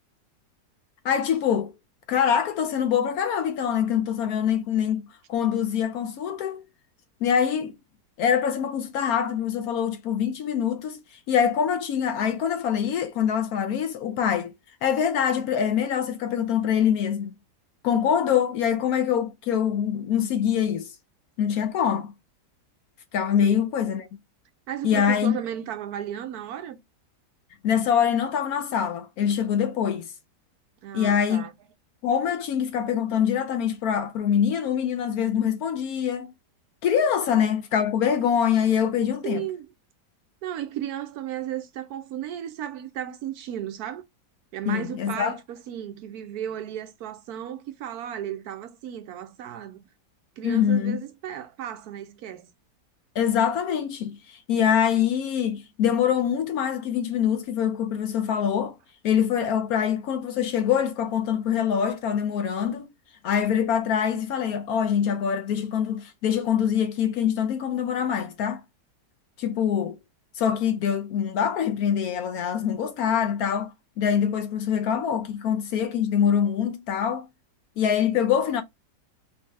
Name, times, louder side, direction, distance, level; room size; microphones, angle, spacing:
voice 1, 1.0-1.7 2.1-6.6 7.2-7.7 8.2-14.5 14.8-17.3 17.8-20.9 21.4-22.1 23.1-24.1 24.8-25.3 27.6-30.1 30.9-31.5 32.0-36.3 36.8-39.5 44.7-45.4 50.4-51.0 53.2-58.8 59.0-62.9 63.2-68.6 69.4-70.0 70.3-77.3 77.8-78.6, left 8 dB, 70° left, 0.9 m, -24 dB
voice 2, 24.7-26.8 30.8-31.5 39.2-39.7 40.4-44.0 44.5-49.8 50.4-52.5, right 10 dB, 70° right, 1.0 m, -34 dB
3.3 x 2.7 x 3.1 m
omnidirectional pair, 1.8 m